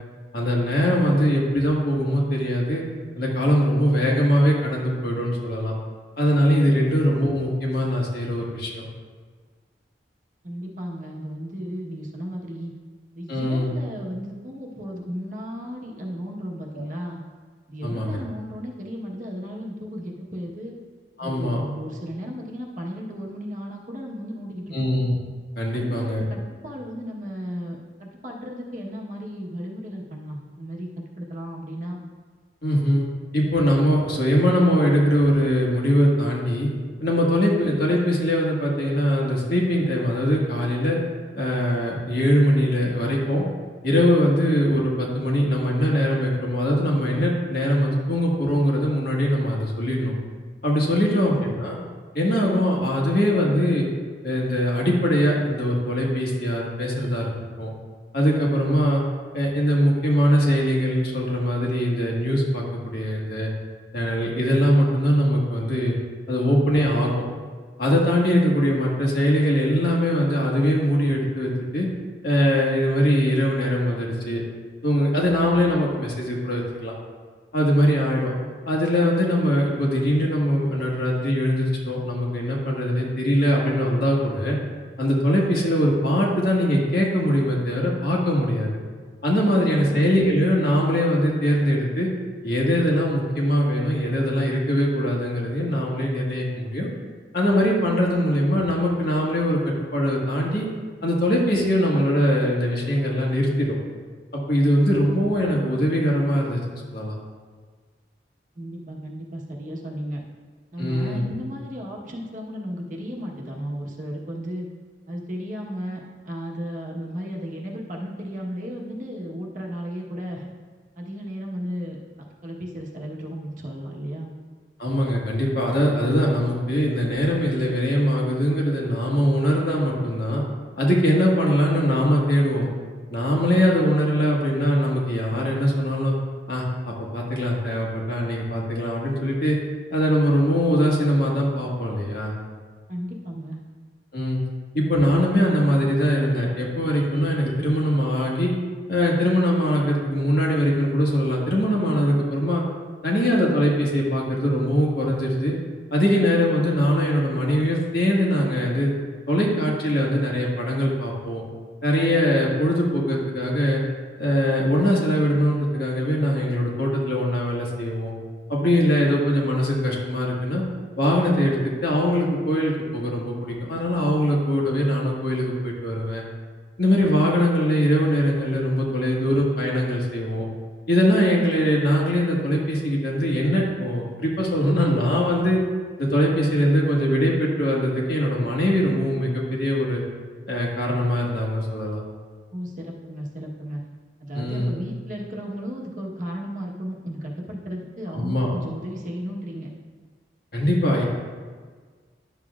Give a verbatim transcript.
அந்த நேரம் வந்து எப்படிதான் போகுமோ தெரியாது. அந்த காலம் ரொம்ப வேகமாவே கடந்து போயிடும்னு சொல்லலாம். அதனால இது ரெண்டும் ரொம்ப முக்கியமா நான் செய்ற ஒரு விஷயம். கண்டிப்பாங்க. அது வந்து நீங்க சொன்ன மாதிரி, இந்த இரவுல ம். வந்து தூங்க போறதுக்கு முன்னாடி அந்த நோண்டுறோம் பார்த்தீங்களா? இது எவ்வளோ ஆமாங்க. நேரம் நோண்டுறோம்னே தெரிய மாட்டுது. அதனாலவே அந்த தூக்கம் கெட்டு போயிருது. ஒரு ஆமா. ஒரு சில நேரம் பார்த்தீங்கன்னா, பன்னிரண்டு, ஒரு மணி ஆனா கூட நம்ம வந்து நோண்டிக்கிட்டு இருப்போம். ம். இந்த கண்டிப்பாங்க. கட்டுப்பாடு வந்து நம்ம கட்டுப்படுத்துறதுக்கு என்ன மாரி வழிமுறைகள் பண்ணலாம்? இந்த மாரி கட்டுப்படுத்தலாம் அப்டின்னா? ம்ஹ்ம். இப்போ நம்ம சுயமா நம்ம எடுக்கிற ஒரு முடிவ தாண்டி, நம்ம தொலைபே தொலைபேசியிலே வந்து பார்த்தீங்கன்னா, அந்த ஸ்லீப்பிங் டைம் அதாவது காலையில அ ஏழு மணில வரைக்கும், இரவு வந்து ஒரு பத்து மணி நம்ம என்ன நேரம் வைக்கிறோமோ, அதாவது நம்ம என்ன நேரம் வந்து தூங்க போறோங்கிறத முன்னாடியே நம்ம அத சொல்லிடணும். அப்படி சொல்லிட்டோம் அப்படின்னா, என்ன ஆகும்? அதுவே வந்து அ இந்த அடிப்படையா இந்த ஒரு தொலைபேசியா பேசுறதா இருக்கட்டும், அதுக்கப்புறமா அ இந்த முக்கியமான செயலிகள்ன்னு சொல்ற மாதிரி இந்த நியூஸ் பார்க்கக்கூடிய இந்த சேனல் இதெல்லாம் மட்டும் தான் நமக்கு வந்து அது ஓப்பனே ஆகும். அத தாண்டி இருக்கக்கூடிய மற்ற செயலிகள் எல்லாமே வந்து அதுவே மூடி எடுத்து வச்சுட்டு, அ இது மாரி இரவு நேரம் வந்துருச்சு. தூங்கு அது நாமளே நமக்கு மெசேஜ் கூட வச்சுக்கலாம். அது மாரி ஆயிடும். அதுல வந்து நம்ம இப்போ திடீர்னு நம்ம நடுராத்திரி எழுந்திரிச்சுட்டோம். நமக்கு என்ன பண்றதுன்னே தெரியல அப்படின்னு வந்தா கூட, அந்த தொலைபேசியில ஒரு பாட்டு தான் நீங்க கேட்க முடியுமே தவிர பார்க்க முடியாது. அந்த மாதிரியான செயலிகளையும் நாமளே வந்து தேர்ந்தெடுத்து, எது எதெல்லாம் முக்கியமா வேணும், எது எதெல்லாம் இருக்கவே கூடாதுங்கிறதையும் நாமளே நிர்ணயிக்க முடியும். அந்த மாரி பண்றது மூலியமா நமக்கு நாமளே ஒரு கட்டுப்பாட தாண்டி, அந்த தொலைபேசியும் நம்மளோட இந்த விஷயங்கள்லாம் நிறுத்திடும். அப்ப இது வந்து ரொம்பவும் எனக்கு உதவிகரமா இருந்துச்சுன்னு சொல்லலாம். கண்டிப்பா, கண்டிப்பா. சரியா சொன்னீங்க. நம்ம ம். இந்த மாதிரி ஆப்ஷன்ஸ்லாம் கூட நமக்கு தெரிய மாட்டுது. ஆனா ஒரு சிலருக்கு வந்து அது தெரியாம, அ அத அந்த மாரி அத எனேபிள் பண்ண தெரியாமலே வந்துட்டு ஓட்டுறனாலயே கூட அதிக நேரம் வந்து அ தொலைபேசியில செலவிடுறோம் அப்படின்னு சொல்லலாம் இல்லையா? ஆமாங்க. கண்டிப்பா. அத அதுதான் நமக்கு இந்த நேரம் இதுல விரயமாகுதுங்கிறத நாம உணர்ந்தா மட்டும் தான், அதுக்கு என்ன பண்ணலான்னு நாம தேடுவோம். நாமளே அத உணரல அப்படின்னா, நமக்கு யார் என்ன சொன்னாலும், "ஆ அப்ப பார்த்துக்கலாம். தேவைப்பட்டா அன்னைக்கு பார்த்துக்கலாம்." அப்படின்னு சொல்லிட்டு, அத நம்ம ரொம்பவும் உதாசீனமா தான் பார்ப்போம் இல்லையா? கண்டிப்பாங்க. ம். இப்ப நானுமே அந்த மாதிரி தான் இருந்தேன். எப்போ வரைக்கும்னா, எனக்கு திருமணம் ஆகி, அ திருமணம் ஆகறதுக்கு முன்னாடி வரைக்கும் கூட சொல்லலாம். திருமணம் ஆனதுக்கு அப்புறமா, தனியா அந்த தொலைபேசிய பார்க்கறது ரொம்பவும் குறைஞ்சிருச்சு. அதிக நேரம் வந்து நானும் என்னோட மனைவியும் சேர்ந்து நாங்க வந்து தொலைக்காட்சியில வந்து நெறைய படங்கள் பார்ப்போம். நெறைய பொழுதுபோக்குறதுக்காக அ ஒண்ணா செலவிடணுன்றதுக்காகவே நாங்க எங்களோட தோட்டத்துல ஒண்ணா வேலை செய்வோம். அப்படி இல்ல ஏதோ கொஞ்சம் மனசுக்கு கஷ்டமா இருக்குன்னா, வாகனத்த எடுத்துக்கிட்டு அவங்களுக்கு கோயிலுக்கு போக ரொம்ப பிடிக்கும். அதனால அவங்கள கூடவே நானும் கோயிலுக்கு போயிட்டு வருவேன். இந்த மாரி வாகனங்கள்ல இரவு நேரங்கள்ல ரொம்ப தொலை தூர பயணங்கள் செய்வோம். இதெல்லாம் எங்கள நாங்களே இந்த தொலைபேசி கிட்ட இருந்து என்ன இப்போ குறிப்பா சொல்லணும்னா, நான் வந்து இந்த தொலைபேசியிலேருந்து கொஞ்சம் விடை பெற்று வந்ததுக்கு என்னோட மனைவி ரொம்பவும் மிகப்பெரிய ஒரு அ காரணமா இருந்தாங்கன்னு சொல்லலாம். ஓ! சிறப்புங்க, சிறப்புங்க. அதாவது அப்ப ம். வீட்ல இருக்கிறவங்களும் அதுக்கு ஒரு காரணமா இருக்கணும். இந்த கட்டுப்படுத்துறதுக்கு ஆமா. அவங்களும் கொஞ்சம் உதவி செய்யணுன்றீங்க. கண்டிப்பா.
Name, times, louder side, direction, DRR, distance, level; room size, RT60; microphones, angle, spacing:
voice 1, 0.3-2.8 3.2-5.7 6.2-8.8 13.3-13.7 17.8-18.2 21.2-21.6 24.7-25.1 25.6-26.2 32.6-33.1 33.3-36.7 37.0-41.0 41.4-43.4 43.8-50.1 50.6-51.8 52.1-53.9 54.2-57.3 57.6-57.7 58.1-59.0 59.3-63.5 63.9-65.9 66.3-67.1 67.8-71.9 72.2-74.4 74.8-76.9 77.5-78.3 78.6-84.6 85.0-88.8 89.2-92.1 92.4-96.9 97.3-100.7 101.0-103.8 104.3-107.2 110.8-111.3 124.8-130.4 130.8-132.7 133.1-136.1 136.5-139.6 139.9-142.3 144.1-144.4 144.7-148.5 148.9-152.6 153.0-155.5 155.9-158.9 159.3-161.4 161.8-163.8 164.2-168.1 168.5-170.6 171.0-176.2 176.8-180.5 180.9-185.6 186.0-190.0 190.5-192.0 194.3-194.7 198.1-198.5 200.5-201.0, equal, 55° left, -2 dB, 1.6 m, -22 dB
voice 2, 6.6-6.9 10.4-12.7 13.1-17.2 17.7-20.7 21.2-24.7 25.7-30.9 31.2-32.0 50.8-51.2 89.8-90.0 108.5-110.2 110.7-114.7 115.1-120.5 121.0-124.3 142.9-143.6 192.5-193.8 194.2-199.7, equal, 45° right, -1 dB, 1.1 m, -34 dB
11.5 x 7.2 x 2.4 m, 1.5 s
head